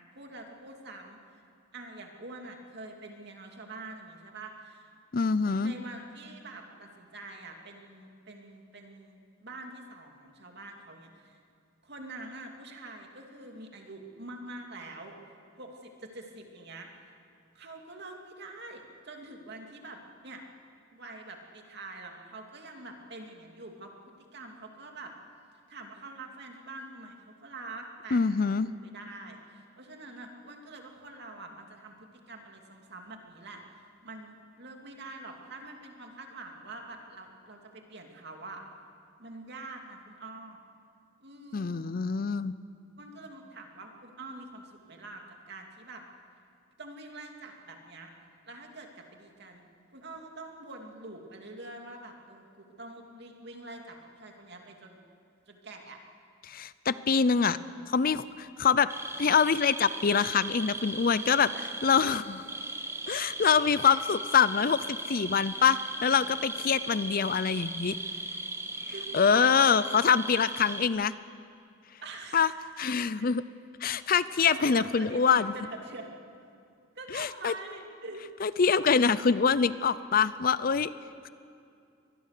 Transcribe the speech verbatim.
พูดแล้วก็พูดซ้ำอ่ะอย่างอ้วนอ่ะเคยเป็นเมียน้อยชาวบ้านอย่างนี้ใช่ปะอือฮึในวันที่แบบตัดสินใจอ่ะเป็นเป็นเป็นบ้านที่สองของชาวบ้านเขาเนี่ยคนนั้นอ่ะผู้ชายก็คือมีอายุมากๆแล้วหกสิบจะเจ็ดสิบอย่างเงี้ยเขาก็เลิกไม่ได้จนถึงวันที่แบบเนี่ยวัยแบบรีไทร์แล้วเขาก็ยังแบบเป็นอย่างนี้อยู่เพราะพฤติกรรมเขาก็แบบถามว่าเขารักแฟนที่บ้านทำไมเขาก็รักแต่อือฮึไม่ได้เพราะฉะนั้นอ่ะอ้วนก็เลยว่าคนเราอ่ะมันจะทำพฤติกรรมอะไรซ้ำๆแบบนี้แหละมันเลิกไม่ได้หรอกถ้ามันเป็นความคาดหวังว่าแบบเราเราจะไปเปลี่ยนเขาอ่ะมันยากนะคุณอ้ออือืมมมันก็เลยมาถามว่าคุณอ้อมีความสุขไหมล่ะกับการที่แบบต้องวิ่งไล่จับแบบเนี้ยแล้วถ้าเกิดกลับไปดีกันคุณอ้อก็ต้องวนลูปไปเรื่อยๆว่าแบบเออกูต้องวิ่งไล่จับผู้ชายคนนี้ไปจนจนแก่อะแต่ปีหนึ่งอ่ะเขามีเขาแบบให้อ้อวิ่งเลยจับปีละครั้งเองนะคุณอ้วนก็แบบเราเรามีความสุขสามร้อยหกสิบสี่วันปะแล้วเราก็ไปเครียดวันเดียวอะไรอย่างนี้เออเขาทำปีละครั้งเองนะถ้าถ้าเทียบกันนะคุณอ้วนถ้าถ้าเทียบกันนะคุณอ้วนนึกออกปะว่าเอ้ย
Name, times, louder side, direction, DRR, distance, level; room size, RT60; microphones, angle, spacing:
voice 1, 0.1-1.4 1.7-5.0 5.6-11.4 11.8-15.1 15.6-17.1 17.5-20.4 20.9-23.9 24.3-25.1 25.7-38.6 39.2-40.6 41.2-41.8 43.0-46.0 46.8-48.1 48.5-49.6 49.9-55.0 55.5-56.0 61.5-61.8 63.8-63.9 68.9-69.8 72.0-72.5 73.0-73.3 74.5-76.1 77.0-78.3, right 2 dB, 55° right, 2 dB, 2.6 m, -45 dB
voice 2, 5.1-5.7 28.1-28.7 41.5-42.5 56.4-57.6 57.9-58.9 59.2-61.5 61.8-62.4 63.1-67.9 69.1-71.1 72.3-72.5 72.8-73.4 73.8-75.5 77.1-77.5 78.4-80.9, left 6 dB, 45° left, 16 dB, 0.5 m, -25 dB
sound 1, 58.9-70.9, right 2 dB, 10° right, 0.9 m, -38 dB
24.0 x 20.0 x 6.7 m, 2.4 s
head